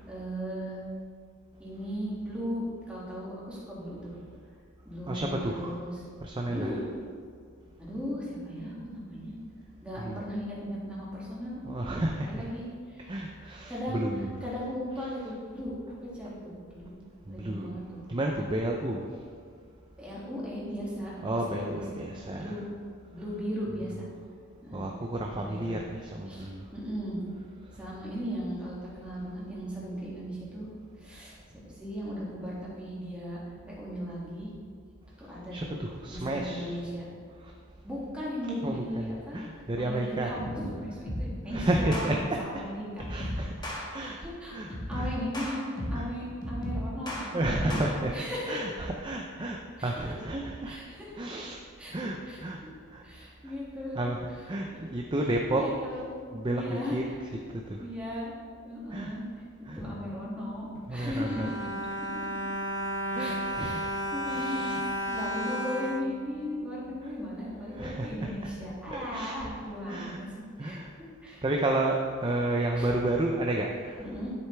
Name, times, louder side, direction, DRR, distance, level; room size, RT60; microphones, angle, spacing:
voice 1, 0.1-0.8 1.6-4.2 4.8-6.0 6.4-6.8 7.8-9.4 9.8-11.6 12.2-13.1 13.7-14.1 14.4-16.9 17.3-18.1 20.0-21.8 22.3-22.6 23.1-24.1 24.6-24.9 25.3-25.8 26.3-27.2 27.7-30.7 31.0-34.5 35.2-35.7 36.1-37.1 37.8-39.4 39.8-44.5 44.9-48.6 49.8-49.9 50.7-51.1 51.8-52.4 53.0-54.0 54.7-54.9 55.5-56.0 56.5-57.1 57.8-58.3 58.6-59.2 59.7-61.7 63.2-70.3 70.6-71.4 72.8-72.9 74.0-74.3, equal, 5° right, -7 dB, 2.3 m, -37 dB
voice 2, 5.1-5.8 6.2-6.7 10.0-10.2 11.7-12.5 13.1-14.4 15.0-15.1 17.3-19.1 21.2-22.6 24.7-26.7 35.5-36.8 37.4-37.5 38.6-40.4 41.5-42.6 43.1-43.7 43.9-44.2 44.5-45.1 45.9-46.1 47.3-50.8 51.2-51.6 51.9-52.6 52.9-53.0 53.4-53.5 53.9-55.7 56.3-57.0 57.5-57.8 58.9-59.2 59.7-59.8 60.9-61.5 63.1-63.9 64.2-64.8 67.0-67.1 67.7-68.5 68.9-69.5 69.9-70.2 70.6-70.9 71.4-74.0, right 1 dB, 20° right, 1 dB, 0.5 m, -32 dB
sound 1, 41.1-41.4 41.7-42.1 43.0-43.8 44.7-46.1 46.4-47.9, equal, 20° left, 1.4 m, -34 dB
Bowed string instrument, 60.8-67.0 67.7-67.8 68.1-68.2, equal, 55° left, 0.8 m, -34 dB
9.7 x 7.9 x 3.4 m, 2.2 s
head